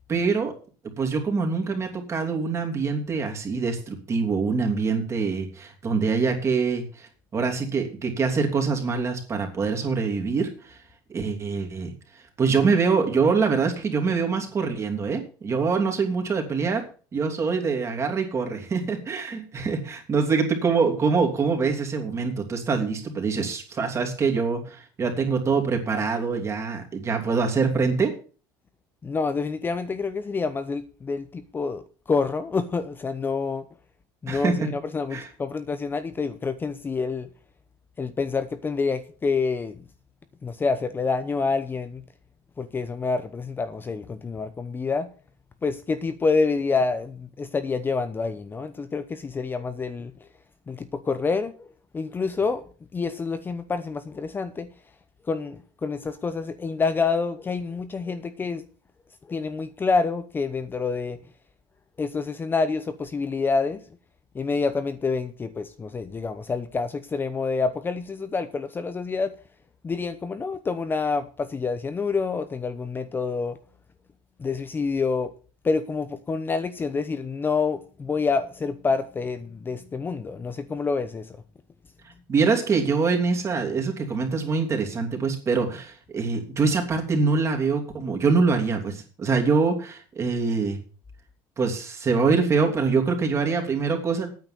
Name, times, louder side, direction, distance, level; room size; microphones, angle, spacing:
voice 1, 0.1-0.5 0.8-10.8 11.1-11.9 12.4-28.2 34.3-34.7 35.1-35.3 82.3-90.8 91.6-94.3, right 4 dB, 30° right, 3.0 m, -24 dB
voice 2, 29.0-33.6 34.2-37.3 38.0-39.8 40.4-42.0 42.6-45.1 45.6-50.1 50.7-51.7 51.9-52.6 52.9-54.7 55.3-58.6 59.3-61.2 62.0-63.8 64.3-69.4 69.8-73.6 74.4-75.3 75.6-81.4, left 4 dB, 20° left, 0.8 m, -27 dB
9.2 x 7.8 x 7.7 m
cardioid pair, 125°, 9 cm